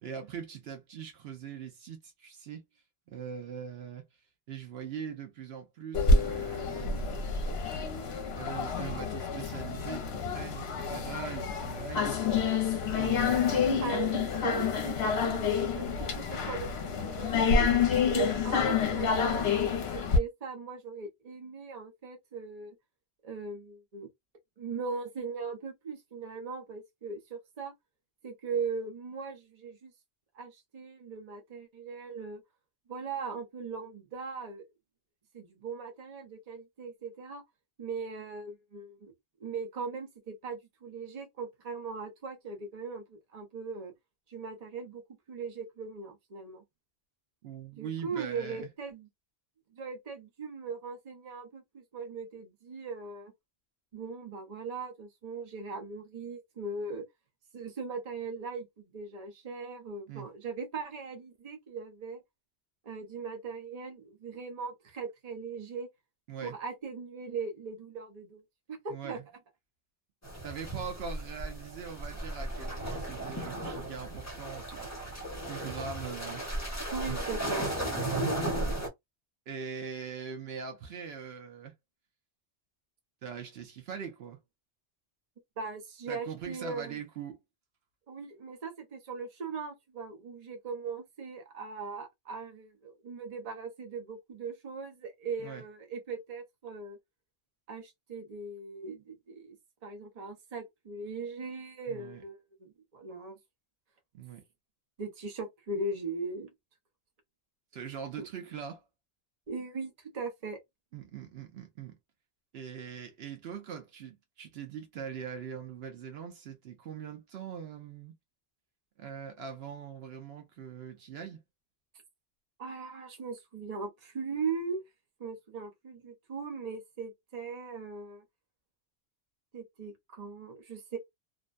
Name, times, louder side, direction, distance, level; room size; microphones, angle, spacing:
voice 1, 0.0-2.6 3.1-4.2 4.5-7.5 8.4-12.5 12.9-13.9 14.7-14.9 47.4-48.7 60.1-60.3 66.3-66.6 68.9-69.2 70.4-74.9 75.5-76.4 79.5-81.7 83.2-84.4 86.1-87.4 95.4-95.6 101.9-102.2 104.1-104.4 107.7-108.8 110.9-112.0 112.5-118.1 119.0-121.4, right 7 dB, 70° right, 0.8 m, -42 dB
sound 1, 5.9-20.2, left 5 dB, 70° left, 0.9 m, -28 dB
voice 2, 13.8-17.8 18.1-19.7 19.9-22.7 23.2-24.1 24.6-27.7 28.2-29.9 30.3-32.4 32.9-34.7 35.3-37.4 37.8-39.1 39.4-43.9 44.3-45.0 45.3-46.6 47.8-49.1 49.7-53.3 53.9-57.0 57.5-62.2 62.8-65.9 66.4-68.4 68.7-69.2 76.9-77.7 85.6-87.0 88.1-97.0 97.7-99.6 99.8-103.4 105.0-106.5 109.5-110.6 122.6-124.8 125.2-128.2 129.5-131.0, right 4 dB, 40° right, 0.8 m, -39 dB
sound 2, 70.2-78.9, right 1 dB, 20° left, 0.7 m, -35 dB
2.6 x 2.1 x 2.3 m
omnidirectional pair, 1.1 m